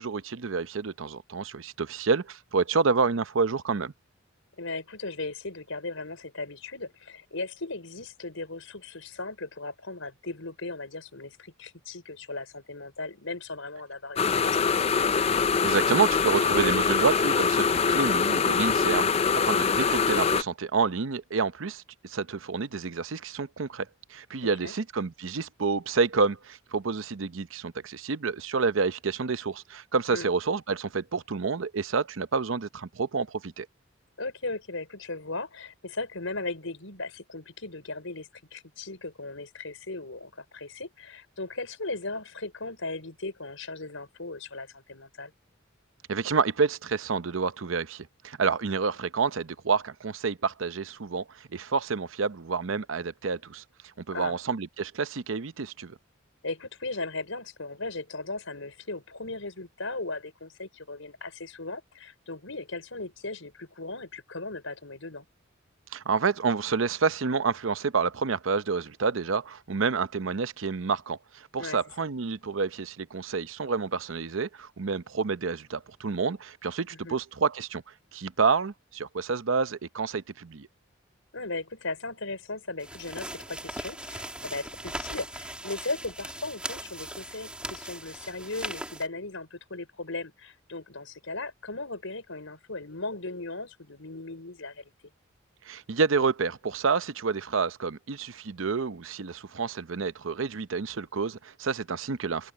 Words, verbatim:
Toujours utile de vérifier de temps en temps sur les sites officiels pour être sûr d'avoir une info à jour quand même. Eh bien, écoute, je vais essayer de garder vraiment cette habitude. Et est-ce qu'il existe des ressources simples pour apprendre à développer, on va dire, son esprit critique sur la santé mentale, même sans vraiment en avoir une formation? Exactement, tu peux retrouver des modules gratuits comme ceux de Clean ou l'INSERM afin de décrypter l'info santé en ligne et en plus, tu- ça te fournit des exercices qui sont concrets. Puis il y a Ok. des sites comme Vigispo ou Psycom qui proposent aussi des guides qui sont accessibles sur la vérification des sources. Comme ça, ces Hmm. ressources, bah, elles sont faites pour tout le monde et ça, tu n'as pas besoin d'être un pro pour en profiter. Ok, ok, bah écoute, je vois. Mais c'est vrai que même avec des guides, bah, c'est compliqué de garder l'esprit critique quand on est stressé ou encore pressé. Donc, quelles sont les erreurs fréquentes à éviter quand on cherche des infos euh, sur la santé mentale? Effectivement, il peut être stressant de devoir tout vérifier. Alors, une erreur fréquente, ça va être de croire qu'un conseil partagé souvent est forcément fiable, voire même adapté à tous. On peut voir Ah. ensemble les pièges classiques à éviter si tu veux. Bah, écoute, oui, j'aimerais bien parce qu'en vrai, j'ai tendance à me fier aux premiers résultats ou à des conseils qui reviennent assez souvent. Donc oui, et quels sont les pièges les plus courants et puis comment ne pas tomber dedans? En fait, on se laisse facilement influencer par la première page de résultats déjà, ou même un témoignage qui est marquant. Pour Ouais, ça, c'est prends ça. une minute pour vérifier si les conseils sont vraiment personnalisés, ou même promettent des résultats pour tout le monde. Puis ensuite, tu te Mhm. poses trois questions. Qui parle, sur quoi ça se base, et quand ça a été publié. Ah, bah écoute, c'est assez intéressant ça. Bah écoute, je note ces trois questions. Ça va être utile. Mais c'est vrai que parfois on tombe sur des conseils qui semblent sérieux mais qui banalisent un peu trop les problèmes. Donc dans ce cas-là, comment repérer quand une info elle manque de nuances ou de minimise la réalité? Il y a des repères. Pour ça, si tu vois des phrases comme il suffit de, ou si la souffrance elle venait à être réduite à une seule cause, ça c'est un signe que l'info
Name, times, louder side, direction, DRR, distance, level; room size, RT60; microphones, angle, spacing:
voice 1, 0.0-3.9 15.6-33.7 46.1-53.6 54.1-55.9 65.9-77.8 78.1-80.7 95.7-102.5, right 5 dB, 75° right, 0.7 m, -28 dB
voice 2, 4.6-14.7 24.6-24.7 30.1-30.3 34.2-45.3 54.1-54.4 56.4-65.3 71.6-71.8 76.9-77.2 81.3-94.9, left 3 dB, 80° left, 5.5 m, -37 dB
sound 1, 14.2-20.4, left 5 dB, 30° left, 0.4 m, -24 dB
sound 2, 82.8-89.1, right 1 dB, 5° right, 2.1 m, -39 dB
open air
head